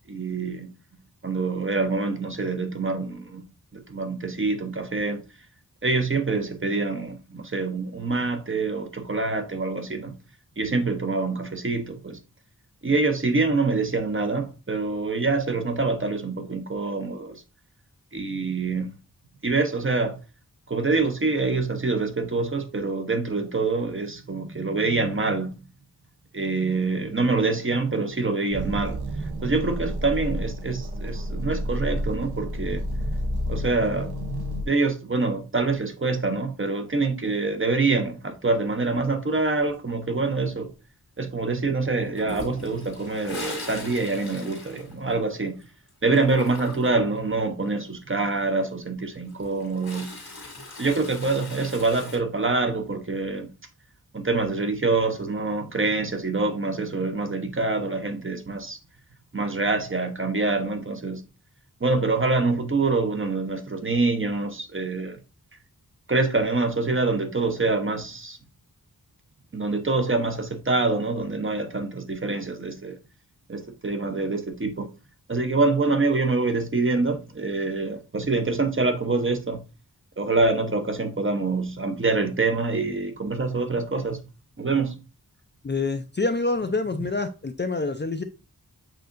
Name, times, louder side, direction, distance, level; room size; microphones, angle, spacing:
voice 1, 0.1-0.7 1.2-3.4 3.7-5.2 5.8-10.2 10.6-12.2 12.8-17.4 18.1-18.9 19.4-20.2 20.7-25.6 26.3-32.9 33.5-34.2 34.6-40.7 41.2-45.6 46.0-50.2 50.8-53.5 54.1-58.8 59.3-61.2 61.8-65.2 66.1-68.4 69.5-73.0 73.5-74.9 75.3-79.6 80.2-84.2 84.6-85.0, right 3 dB, 35° right, 0.8 m, -25 dB
sound 1, 28.5-34.6, equal, 90° right, 0.9 m, -30 dB
Toilet flush, 42.1-45.6 45.9-47.1 49.1-52.2, left 1 dB, 80° left, 1.8 m, -39 dB
voice 2, 85.6-88.2, left 3 dB, 30° left, 0.5 m, -26 dB
7.6 x 2.8 x 2.5 m
wide cardioid pair, 50°, 37 cm